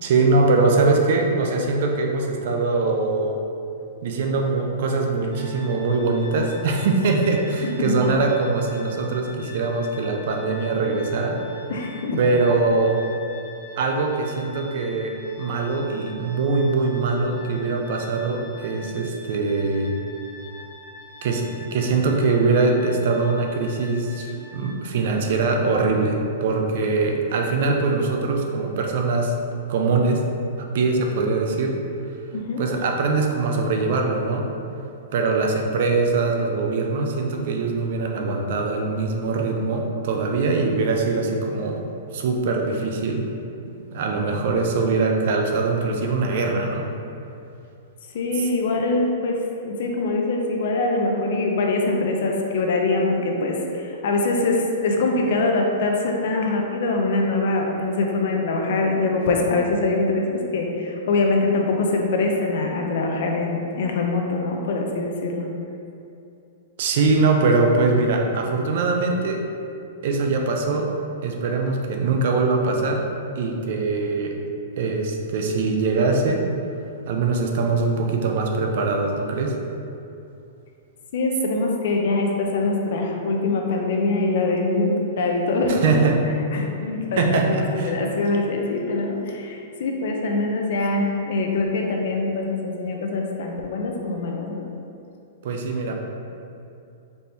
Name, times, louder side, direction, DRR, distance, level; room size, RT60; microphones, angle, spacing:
voice 1, 0.0-3.4 4.0-11.4 12.2-13.0 13.8-20.0 21.2-29.3 29.7-30.3 30.6-31.8 32.6-34.5 35.1-41.8 42.1-43.3 43.9-46.9 48.4-48.5 66.8-69.5 70.0-71.0 71.2-73.0 73.4-74.4 74.8-76.5 77.1-79.6 85.7-86.3 87.2-87.9 95.4-95.9, right 3 dB, 45° right, 2 dB, 0.4 m, -22 dB
sound 1, 5.3-24.7, left 3 dB, 30° left, 1.2 m, -44 dB
voice 2, 7.6-8.1 11.7-12.2 32.3-32.6 43.9-44.0 48.1-65.5 81.1-86.0 86.5-94.7 95.9-96.0, left 2 dB, 50° left, 1 dB, 0.5 m, -23 dB
4.2 x 2.8 x 3.3 m, 2.6 s
supercardioid pair, 180°, 0 cm